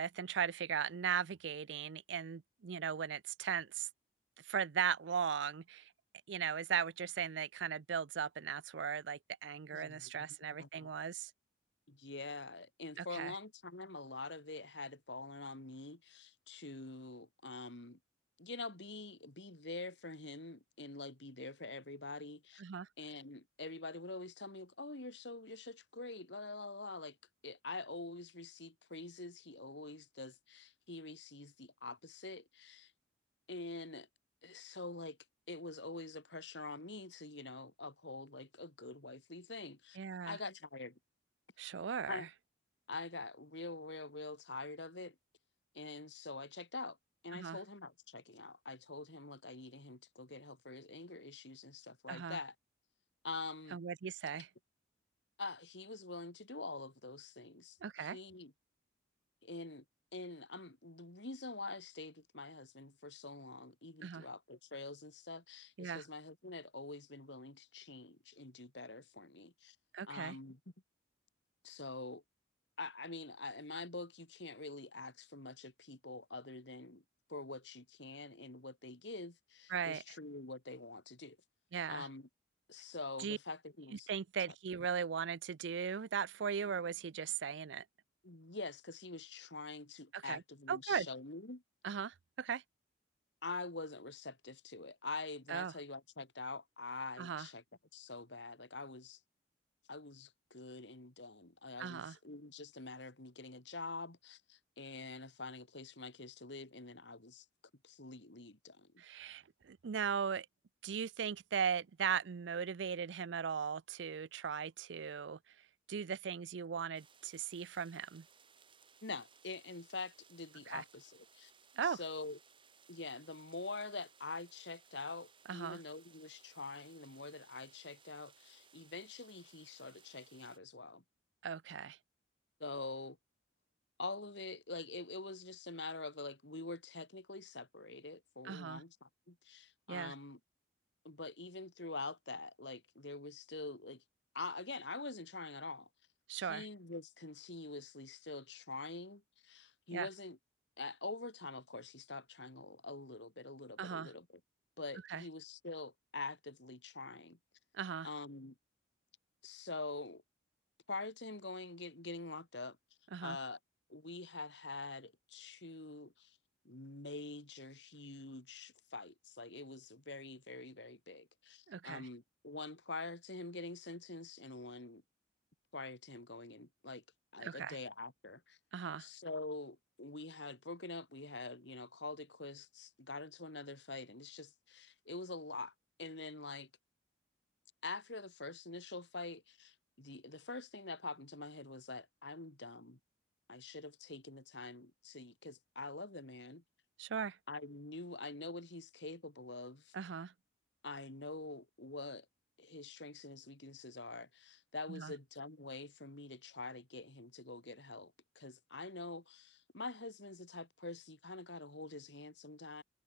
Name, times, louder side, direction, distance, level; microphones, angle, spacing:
voice 1, 0.0-3.9 4.4-5.9 6.3-11.3 13.0-13.3 22.6-22.9 40.0-40.4 41.6-42.3 47.3-47.6 52.1-52.4 53.7-54.5 57.8-58.2 64.0-64.2 65.8-66.0 69.9-70.4 79.7-80.0 81.7-82.1 83.2-83.4 84.1-87.8 90.1-90.4 90.7-91.1 91.8-92.6 95.5-95.7 97.2-97.5 101.8-102.1 109.0-110.5 110.8-115.4 115.9-118.2 120.7-120.8 121.8-122.0 125.5-125.8 131.4-132.0 138.4-138.8 139.9-140.1 146.3-146.7 149.9-150.1 153.8-154.1 155.1-155.2 157.7-158.1 163.1-163.4 171.7-172.1 177.4-177.8 178.7-179.1 197.0-197.4 199.9-200.3 204.9-205.1, right 7 dB, 80° right, 0.5 m, -38 dB
voice 2, 9.7-10.1 10.6-10.9 11.9-18.0 18.4-22.6 23.0-27.2 27.4-32.9 33.5-34.1 34.4-35.2 35.5-40.0 40.2-41.0 42.1-42.3 42.9-45.1 45.7-47.0 47.2-52.5 53.2-53.8 55.4-58.5 59.4-59.8 60.1-69.8 70.1-70.6 71.6-72.2 72.8-77.0 77.3-81.4 81.9-82.3 82.7-84.1 88.2-91.6 93.4-97.6 97.9-99.2 99.9-107.4 107.8-109.0 119.0-121.5 121.8-122.4 122.9-131.0 132.6-133.2 134.0-140.4 141.0-144.0 144.3-145.9 146.4-150.4 150.8-154.3 154.8-157.4 158.0-158.5 159.4-160.2 160.9-162.8 163.2-163.6 163.9-166.4 166.6-175.0 175.7-177.0 177.3-178.6 179.0-185.7 186.0-186.7 187.8-193.0 193.5-196.6 197.5-199.9 200.8-202.3 202.6-212.8, left 3 dB, 75° left, 2.5 m, -46 dB
sound 1, 116.9-130.6, right 6 dB, 25° right, 4.4 m, -65 dB
head